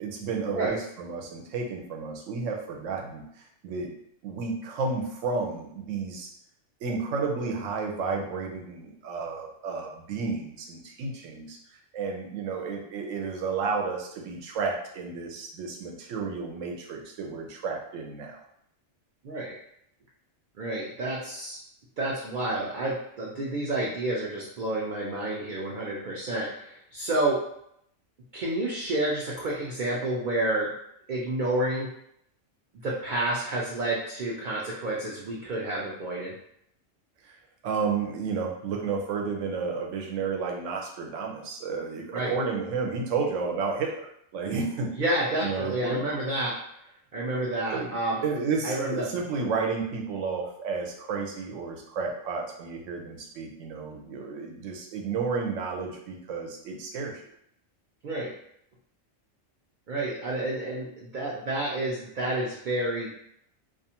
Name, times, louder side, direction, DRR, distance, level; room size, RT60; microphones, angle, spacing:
voice 1, 0.0-3.2 3.6-3.9 4.2-6.3 6.8-11.6 11.9-18.4 37.2-37.4 37.6-44.9 45.4-46.0 47.7-47.9 48.2-57.2, right 4 dB, 90° right, 1 dB, 0.9 m, -32 dB
voice 2, 19.2-19.5 20.6-21.6 22.0-27.4 28.3-30.7 31.1-31.9 32.8-36.4 42.1-42.3 45.0-46.6 47.1-48.2 48.6-49.1 58.0-58.3 59.9-63.1, right 1 dB, 60° right, -4 dB, 0.5 m, -29 dB
2.4 x 2.3 x 2.8 m, 0.73 s
omnidirectional pair, 1.3 m